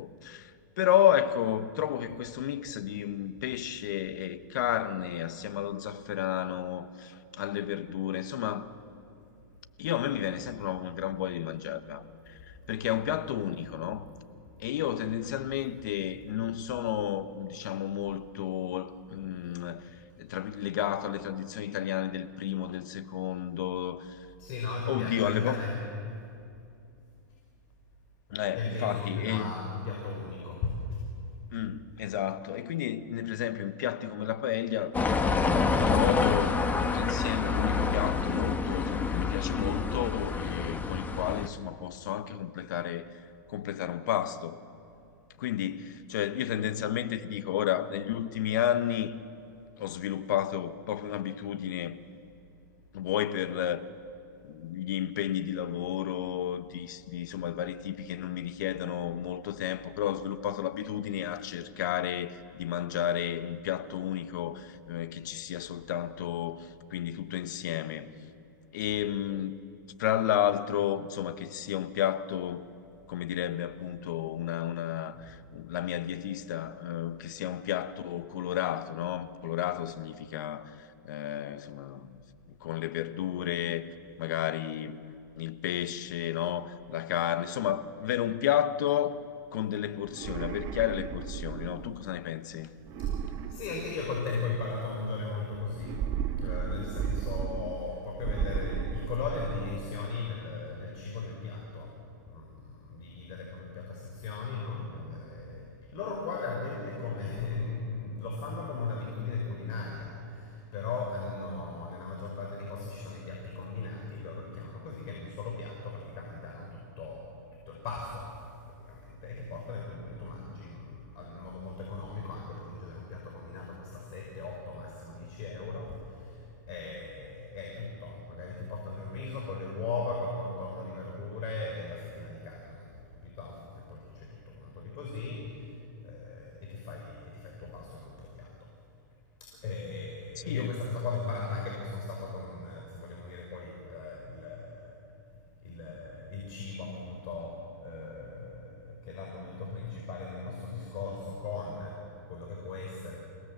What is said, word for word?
Però ecco, trovo che questo mix di mm, pesce e carne assieme allo zafferano, alle verdure, insomma, io a me mi viene sempre una, una gran voglia di mangiarla, perché è un piatto unico, no? E io tendenzialmente non sono, diciamo, molto mm, tra- legato alle tradizioni italiane del primo, del secondo, Sì, no, ti piace oddio, alle... po- vivere Eh, nel infatti, menù e a piatto unico. Mh, esatto. E quindi, ne- per esempio, in piatti come la paella trovo insieme un unico piatto molto, che mi piace molto e con il quale, insomma, posso anche completare, completare un pasto. Quindi, cioè, io tendenzialmente ti dico, ora, negli ultimi anni ho sviluppato proprio un'abitudine, vuoi per gli impegni di lavoro, di, di, insomma, vari tipi che non mi richiedono molto tempo, però ho sviluppato l'abitudine a cercare di mangiare un piatto unico, eh, che ci sia soltanto, quindi tutto insieme. E mh, fra l'altro, insomma, che sia un piatto, come direbbe appunto una, una- la mia dietista, eh, che sia un piatto colorato, no? Colorato significa, eh, insomma, con le verdure, magari il pesce, no? La carne, insomma, avere un piatto con delle porzioni, aver chiare le porzioni, no? Tu cosa ne pensi? Sì, anche io col tempo ho imparato a mangiare molto così, eh, nel senso proprio vedere i colori e le dimensioni del, del cibo del piatto. Mm, dividere proprio il piatto a sezioni, no? Eh, loro qua veramente come lo fanno come un'abitudine culinaria, però hanno, nella maggior parte dei posti ci sono i piatti combinati, loro li chiamano così, che in un solo piatto praticamente hanno tutto, tutto il pasto, praticamente, e che porta nel menù che tu mangi in modo molto economico, anche perché in genere un piatto combinato costa sette, otto, massimo dieci euro, e, e è tutto, magari ti portano il riso con le uova, con il contorno di verdure e la fettina di carne, capito? E poi c'è tutto quanto di così, eh, e ti fai, e ti fai il tuo pasto nel tuo piatto. E io Sì, questa cosa qua l'ho imparata anche perché sono stato con, eh, se vogliamo dire poi, eh, il, il- il cibo appunto, eh, che è l'argomento principale del nostro discorso, con quello che può essere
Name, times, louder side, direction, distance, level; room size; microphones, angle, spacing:
voice 1, 0.0-8.7 9.8-14.0 14.6-19.9 20.2-24.3 24.9-25.6 28.3-29.5 31.5-34.9 35.3-35.6 35.9-43.1 43.5-44.6 45.4-49.1 49.8-52.0 52.9-53.8 54.4-68.1 68.7-69.6 70.0-72.7 73.1-82.2 82.5-83.8 84.2-85.0 85.4-89.2 89.5-92.7 140.5-140.8, left 11 dB, 65° left, 1.1 m, -32 dB
voice 2, 24.4-25.7 28.3-30.8 93.0-95.9 96.4-101.9 102.3-105.6 105.9-117.2 117.6-118.3 118.6-126.4 126.7-132.9 133.2-135.6 136.0-138.5 139.4-144.9 145.6-147.6 147.8-152.0 152.3-153.2, left 4 dB, 45° left, 5.1 m, -37 dB
sound 1, 34.9-41.5, left 4 dB, 15° left, 1.2 m, -28 dB
sound 2, 90.1-92.0 92.9-94.4 95.7-97.9 98.2-99.9, right 8 dB, 40° right, 1.0 m, -34 dB
28.5 x 18.0 x 7.6 m
hypercardioid pair, 115°, 11 cm